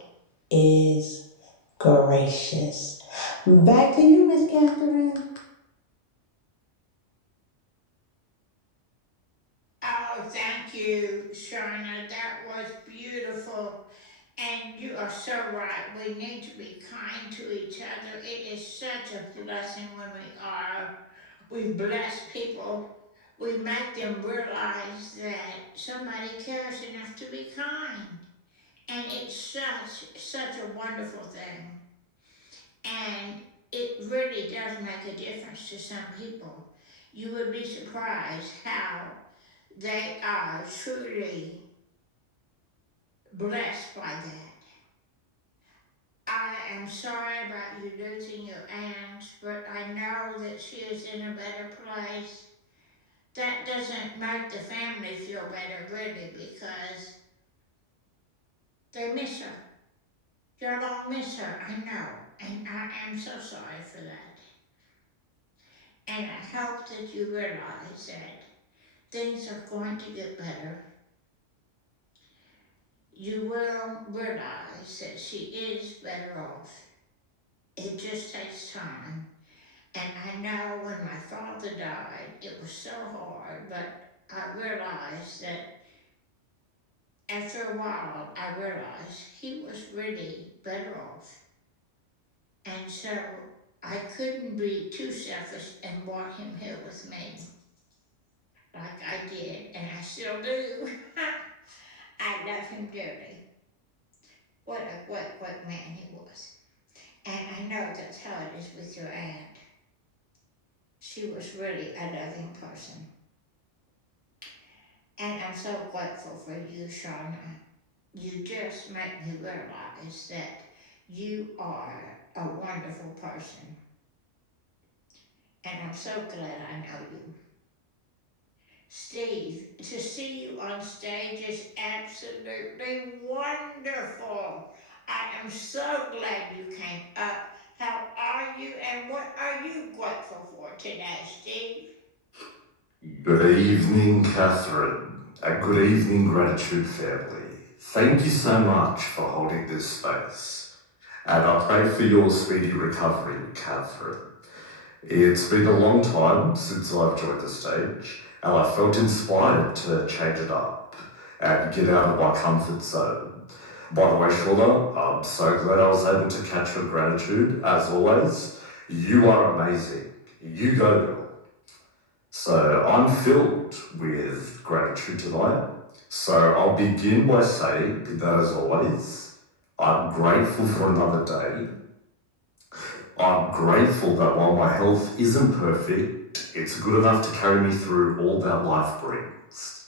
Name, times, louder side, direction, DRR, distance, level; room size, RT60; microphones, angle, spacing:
voice 1, 0.5-1.2 1.8-5.2, left 1 dB, 65° left, -1 dB, 0.8 m, -19 dB
voice 2, 9.8-22.9 23.1-28.2 28.5-31.8 32.2-33.4 33.7-41.6 43.3-44.8 45.6-45.8 46.3-52.4 53.3-57.1 58.9-59.6 60.6-64.5 65.6-68.5 68.8-70.8 72.4-72.6 73.1-76.8 77.8-83.9 84.3-86.0 87.3-91.4 92.6-93.4 93.8-97.5 98.7-103.4 104.2-104.3 104.7-106.5 106.9-109.6 111.0-113.0 114.4-114.9 115.2-117.6 118.1-123.7 125.6-127.3 128.7-141.9, left 1 dB, 10° right, -6 dB, 0.4 m, -35 dB
voice 3, 143.0-147.5 147.8-150.6 151.0-154.1 154.5-170.0 170.4-171.2 172.3-175.6 176.1-179.3 179.8-181.8 182.7-186.0 186.5-189.7, left 1 dB, 30° left, -5 dB, 0.9 m, -22 dB
2.8 x 2.5 x 3.3 m, 0.82 s
omnidirectional pair, 1.3 m